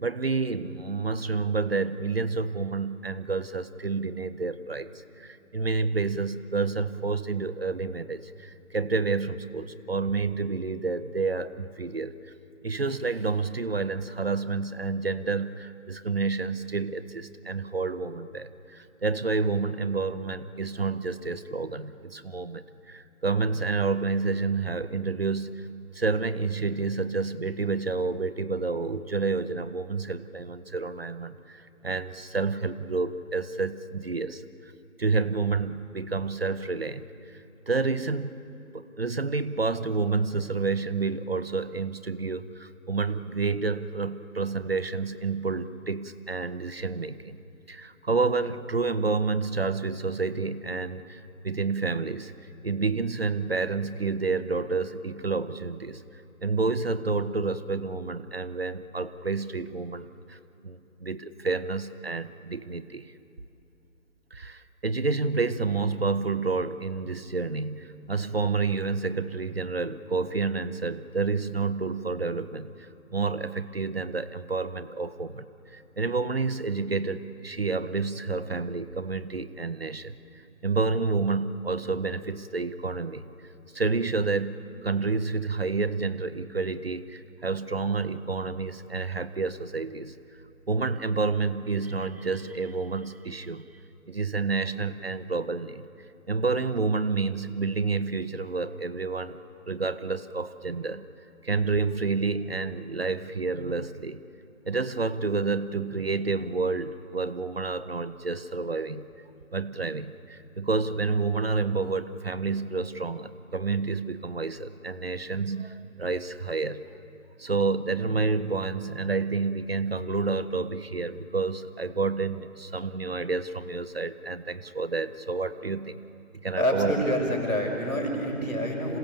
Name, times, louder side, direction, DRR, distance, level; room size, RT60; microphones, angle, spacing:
voice 1, 0.0-12.1 12.6-25.7 25.9-34.7 35.0-38.3 38.7-47.4 47.7-52.3 52.6-60.4 60.6-63.1 64.3-80.2 80.6-83.2 83.7-90.1 90.7-93.6 94.1-95.9 96.3-99.4 99.7-101.1 101.4-104.2 104.7-109.1 109.5-116.8 117.4-126.0 126.4-126.9, right 4 dB, 45° right, 13 dB, 0.6 m, -29 dB
voice 2, 126.6-129.0, equal, 90° left, 1 dB, 5.7 m, -27 dB
27.0 x 17.0 x 7.1 m, 2.7 s
figure-of-eight pair, 160°, 42 cm